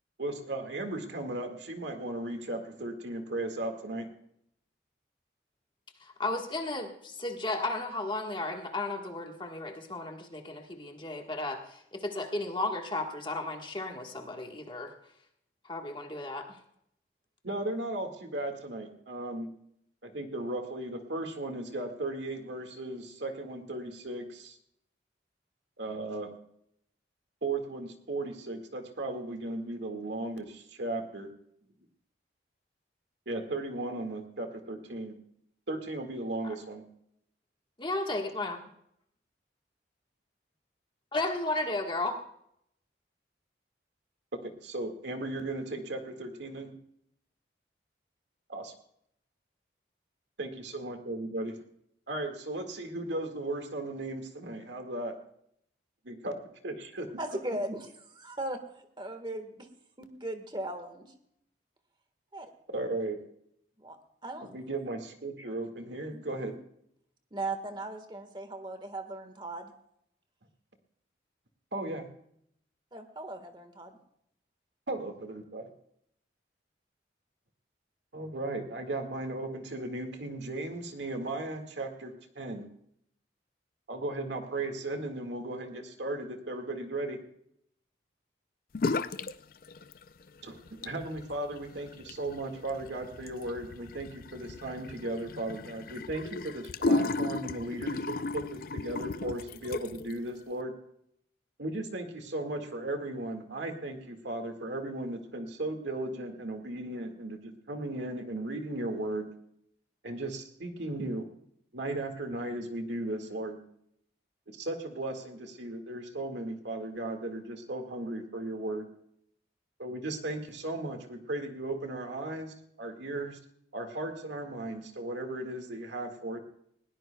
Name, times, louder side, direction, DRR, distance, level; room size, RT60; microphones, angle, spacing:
voice 1, 0.2-4.1 17.4-19.5 20.0-24.6 25.8-26.3 27.4-31.3 33.3-35.1 35.7-36.8 44.4-46.7 48.5-48.7 50.4-51.6 52.1-55.1 56.1-57.1 62.7-63.2 64.5-66.5 71.7-72.0 74.9-75.7 78.1-82.7 83.9-87.2 90.4-100.7 101.6-109.3 110.0-111.2 111.7-113.6 114.5-118.9 119.8-123.4 123.7-126.4, right 2 dB, 75° right, 4 dB, 1.9 m, -36 dB
voice 2, 6.0-14.9 15.6-16.6 36.4-36.5 37.8-38.6 41.1-42.2, left 2 dB, 25° left, 3 dB, 1.4 m, -34 dB
voice 3, 57.2-59.7 60.0-61.1 62.3-62.5 63.8-64.0 64.2-64.5 66.1-66.5 67.3-69.7 72.9-74.0, right 2 dB, 25° right, 7 dB, 1.5 m, -38 dB
sound 1, 88.7-89.4 89.6-90.3 90.7-100.1, left 3 dB, 50° left, 0.4 m, -34 dB
20.0 x 18.5 x 2.3 m, 0.72 s
head